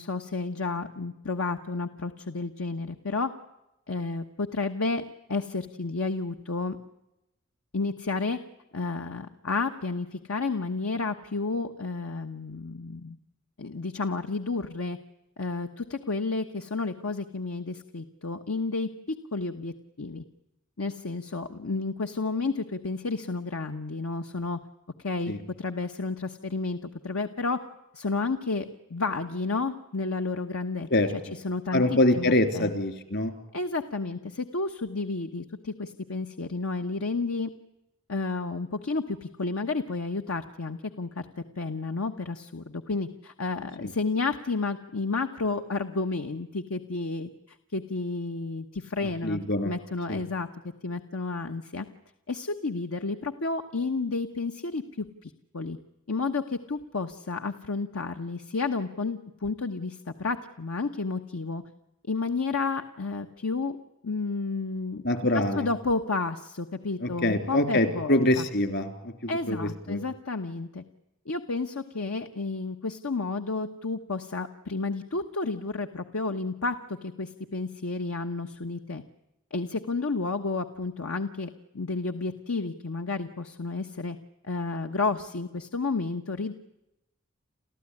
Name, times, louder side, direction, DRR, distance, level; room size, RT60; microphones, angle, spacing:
voice 1, 0.0-3.3 3.9-5.0 5.3-6.8 7.7-8.4 8.7-13.1 13.6-15.0 15.4-19.7 20.0-20.2 20.8-24.6 25.0-25.3 25.6-26.8 27.0-27.6 28.0-28.7 28.9-30.9 31.4-32.7 33.5-34.2 34.5-35.4 35.8-37.5 38.1-39.0 39.4-41.1 41.6-47.3 47.7-48.6 48.9-49.4 49.6-50.5 50.8-51.8 52.3-55.0 55.5-55.8 56.1-56.4 56.7-59.9 60.2-61.6 62.1-63.7 64.0-65.0 65.3-68.4 69.3-70.8 71.3-76.7 77.0-79.0 79.5-81.5 81.7-84.2 84.5-86.5, left 3 dB, 75° left, 6 dB, 1.1 m, -31 dB
voice 2, 30.9-31.3 31.7-33.3 43.8-43.9 49.2-49.7 50.1-50.2 65.0-65.7 67.0-70.0, left 1 dB, 60° left, 10 dB, 3.5 m, -25 dB
29.5 x 14.0 x 9.8 m, 0.93 s
head